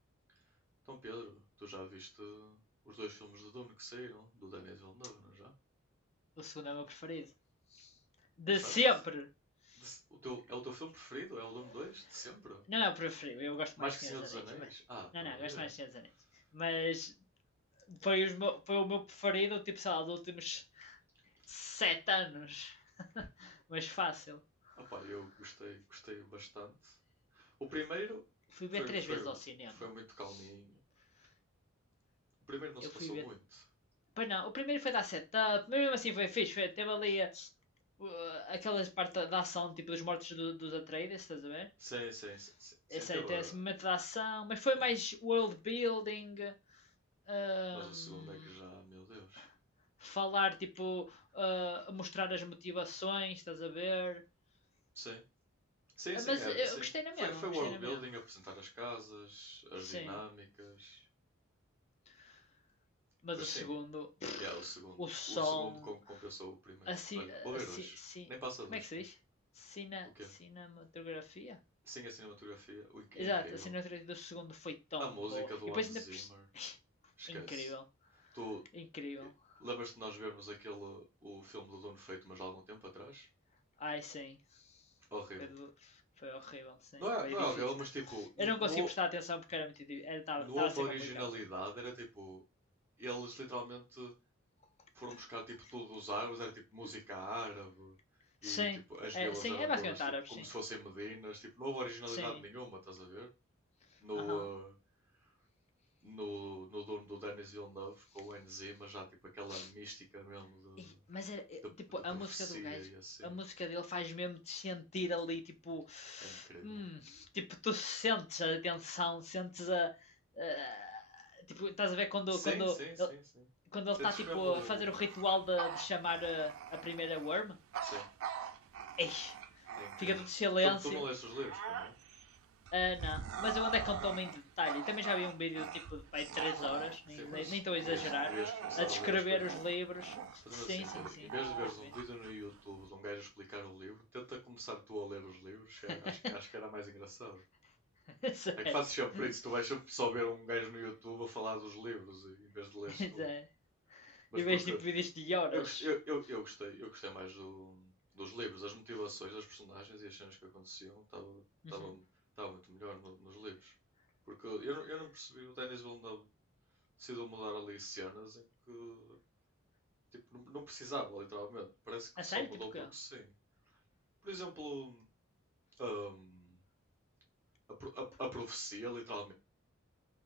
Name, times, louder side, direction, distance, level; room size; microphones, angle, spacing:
voice 1, 0.9-2.6 2.9-5.5 8.6-8.7 9.8-12.6 13.8-15.7 24.9-27.0 27.3-28.2 28.7-29.3 29.7-30.8 32.5-33.6 41.8-43.5 47.7-49.5 55.0-55.2 56.0-56.9 57.2-61.0 63.3-63.7 64.4-65.0 65.3-66.9 67.1-68.0 68.3-68.9 70.1-70.3 71.9-73.7 75.0-76.5 77.2-77.7 78.3-78.6 79.6-83.3 85.1-85.5 87.0-88.9 90.4-92.4 93.0-94.1 94.9-97.9 98.4-99.9 100.3-103.3 104.0-104.7 106.0-109.0 109.3-111.0 112.1-113.4 116.2-116.8 122.3-123.2 124.0-124.9 127.8-128.1 129.8-130.2 130.6-131.9 137.1-139.4 140.4-147.4 148.7-153.3 154.3-154.8 155.5-161.4 161.7-162.0 162.4-163.7 164.4-166.2 167.0-169.2 170.3-173.3 174.2-175.0 175.8-176.6 177.7-179.3, equal, 10° right, 0.9 m, -44 dB
voice 2, 6.4-7.3 7.7-7.9 8.4-9.3 9.7-9.9 11.6-11.7 12.7-14.1 14.5-14.7 15.1-16.1 16.5-17.1 17.9-21.0 21.5-24.4 24.7-24.9 28.6-29.8 30.3-30.4 32.8-33.2 34.2-37.5 38.0-41.7 42.9-46.5 47.3-48.5 49.4-49.5 50.0-54.2 56.1-58.0 59.8-60.2 62.2-62.4 63.2-64.6 65.0-65.9 66.9-68.3 68.7-69.1 69.6-71.6 73.2-75.5 75.7-76.3 76.5-76.8 77.3-77.8 78.7-79.3 83.8-84.4 85.4-85.7 86.2-87.6 88.4-90.9 98.4-98.8 99.1-100.5 102.1-102.4 104.2-104.4 109.5-109.7 110.8-111.6 111.9-112.8 113.2-120.1 120.4-123.1 123.7-127.6 127.8-128.0 129.0-129.3 130.0-131.0 132.7-138.3 138.8-141.3 145.9-146.3 148.2-148.7 149.1-149.3 152.9-153.5 153.9-155.9 161.6-161.9 172.2-172.5 172.7-172.9, left 3 dB, 30° left, 0.5 m, -37 dB
Bark / Growling, 124.0-130.5 131.0-142.9, right 8 dB, 80° right, 0.3 m, -43 dB
3.7 x 2.1 x 2.4 m
head